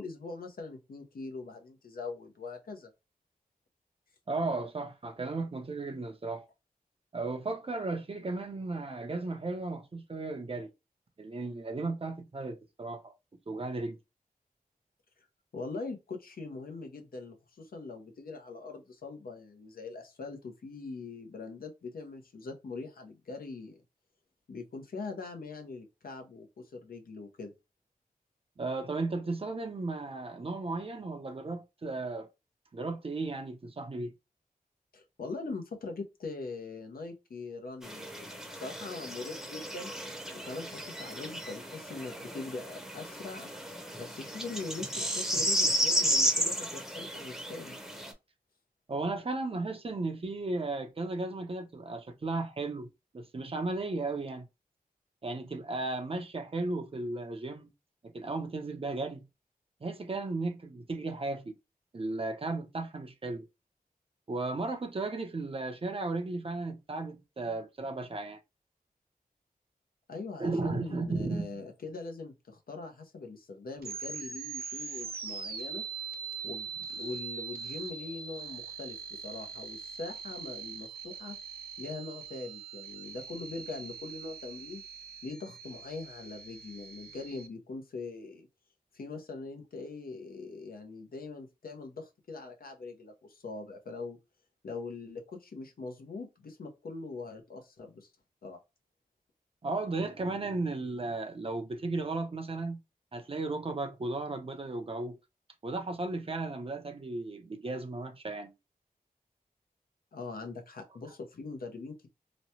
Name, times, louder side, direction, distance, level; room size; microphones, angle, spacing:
voice 1, 0.0-2.9 15.5-23.8 24.5-27.5 34.9-39.9 40.3-43.5 44.0-47.8 70.1-75.8 76.4-81.4 81.8-84.8 85.2-88.5 88.9-94.2 94.6-98.1 98.4-98.6 110.1-112.1, left 3 dB, 75° left, 0.8 m, -42 dB
voice 2, 4.3-6.4 7.1-10.7 11.2-13.1 13.5-14.0 28.6-32.3 32.7-34.1 48.9-52.9 53.1-54.5 55.2-57.7 58.0-59.3 59.8-61.6 61.9-63.5 64.3-68.4 70.4-71.5 99.6-102.8 103.1-105.2 105.6-108.5, right 3 dB, 40° right, 0.7 m, -35 dB
sound 1, 37.8-48.1, equal, ahead, 0.8 m, -33 dB
sound 2, 73.8-87.5, right 6 dB, 85° right, 0.5 m, -42 dB
3.1 x 2.2 x 2.7 m
wide cardioid pair, 70°, 15 cm